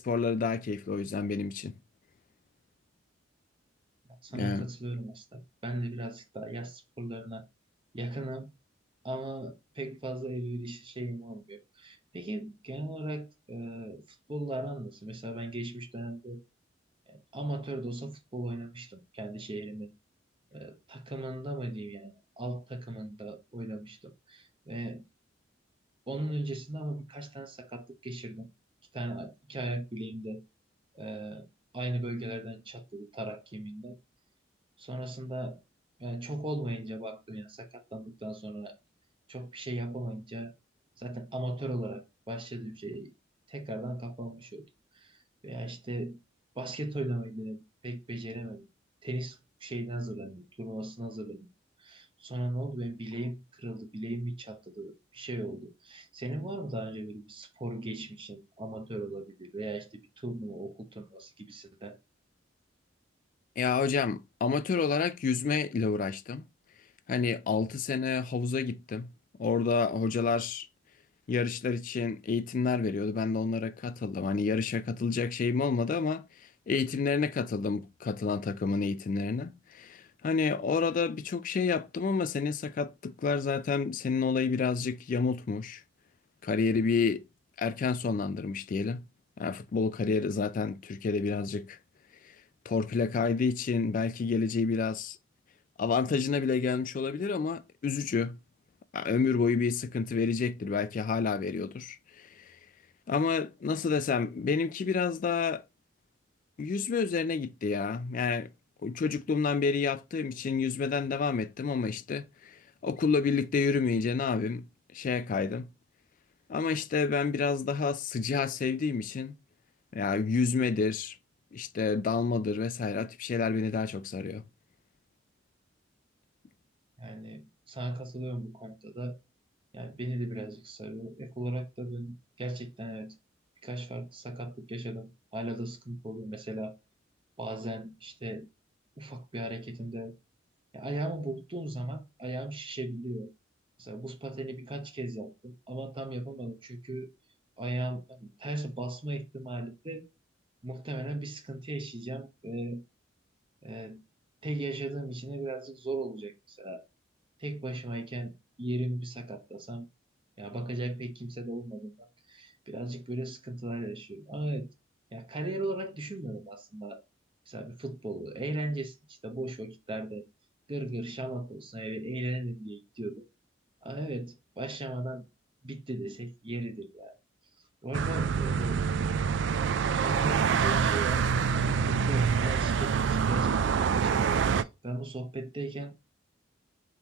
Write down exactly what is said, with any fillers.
sporları daha keyifli o yüzden benim için. Sana Yani katılıyorum aslında. Ben de birazcık daha yaz sporlarına yakınım ama pek fazla elverişli şeyim olmuyor. Peki genel olarak e, futbolla aran nasıl? Mesela ben geçmiş dönemde amatör de olsa futbol oynamıştım. Kendi şehrimin e, takımında mı diyeyim yani. Alt takımında oynamıştım. Ve onun öncesinde ama birkaç tane sakatlık geçirdim. İki tane iki ayak bileğimde e, aynı bölgelerden çatladı tarak kemiğinden. Sonrasında yani çok olmayınca baktım yani sakatlandıktan sonra çok bir şey yapamayınca zaten amatör olarak başladığım şey tekrardan kapanmış oldu. Veya işte basket oynamayı denedim. Pek beceremedim. Tenis şeyden hazırlandım. Turnuvasına hazırlandım. Sonra ne oldu? Benim bileğim kırıldı. Bileğim bir çatladı. Bir şey oldu. Senin var mı daha önce böyle bir spor geçmişin? Amatör olabilir veya işte bir turnuva, okul turnuvası gibisinden. ya hocam amatör olarak yüzme ile uğraştım. Hani altı sene havuza gittim. Orada hocalar yarışlar için eğitimler veriyordu. Ben de onlara katıldım. Hani yarışa katılacak şeyim olmadı ama eğitimlerine katıldım. Katılan takımın eğitimlerine. Hani orada birçok şey yaptım ama senin sakatlıklar zaten senin olayı birazcık yamultmuş. Kariyeri bir erken sonlandırmış diyelim. Yani futbol kariyeri zaten Türkiye'de birazcık torpile kaydığı için belki geleceği biraz avantajına bile gelmiş olabilir ama üzücü. Ya ömür boyu bir sıkıntı verecektir. Belki hala veriyordur. Ama nasıl desem benimki biraz daha yüzme üzerine gitti ya. Yani çocukluğumdan beri yaptığım için yüzmeden devam ettim ama işte okulla birlikte yürümeyince ne yapayım? Şeye kaydım. Ama işte ben biraz daha sıcağı sevdiğim için ya yüzmedir, işte dalmadır vesaire o tip şeyler beni daha çok sarıyor. Yani sana katılıyorum bu konuda da. Yani beni de birazcık sarıyor. Ek olarak da ben gerçekten evet birkaç farklı sakatlık yaşadım. Hala da sıkıntı oluyor. Mesela bazen işte ufak bir hareketimde ya ayağımı burktuğum zaman ayağım şişebiliyor. Mesela buz pateni birkaç kez yaptım ama tam yapamadım çünkü ayağım hani ters basma ihtimalinde muhtemelen bir sıkıntı yaşayacağım ve e, tek yaşadığım için de birazcık zor olacak mesela. Tek başımayken yerimi bir sakatlasam ya bakacak pek kimse de olmadığından birazcık böyle sıkıntılar yaşıyorum. Ama evet ya kariyer olarak düşünmüyorum aslında. Mesela bir futbolu eğlencesi işte boş vakitlerde gır gır şamat olsun evet, eğlenelim diye gidiyordum. Ama evet başlamadan bitti desek yeridir yani. Bu arada e, sohbet boyunca çok eşlik ettiğin için gerçekten çok teşekkür ederim. Ben bu sohbetteyken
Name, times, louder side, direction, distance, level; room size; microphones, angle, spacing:
voice 1, 0.0-1.7 4.3-4.7 63.6-66.4 67.1-69.1 69.4-70.7 71.3-76.2 76.7-85.8 86.4-87.2 87.6-89.0 89.4-91.8 92.2-92.3 92.7-95.2 95.8-98.4 98.9-102.5 103.1-105.6 106.6-108.5 108.8-114.7 114.9-115.7 116.5-119.3 119.9-121.2 121.5-124.4, left 5 dB, 45° left, 0.3 m, -29 dB
voice 2, 4.2-7.4 7.9-8.5 9.0-16.4 17.1-19.9 20.5-25.0 26.1-28.5 28.9-30.4 30.9-31.5 31.7-34.0 34.8-35.6 36.0-38.8 39.3-40.5 41.0-43.1 43.5-44.6 44.9-46.2 46.5-48.7 49.0-51.5 51.8-62.0 127.0-129.2 129.7-133.2 133.6-136.8 137.4-138.5 139.0-140.1 140.7-143.3 143.8-147.1 147.6-150.1 150.6-152.8 153.6-154.0 154.4-156.9 157.4-158.3 158.6-159.9 160.4-164.7 165.1-167.0 167.5-170.2 170.7-173.2 173.8-175.2 175.6-177.2 177.8-178.8 179.9-186.0, right 1 dB, 25° right, 0.8 m, -37 dB
sound 1, 177.9-184.6, right 6 dB, 65° right, 0.3 m, -26 dB
4.2 x 3.7 x 2.8 m
head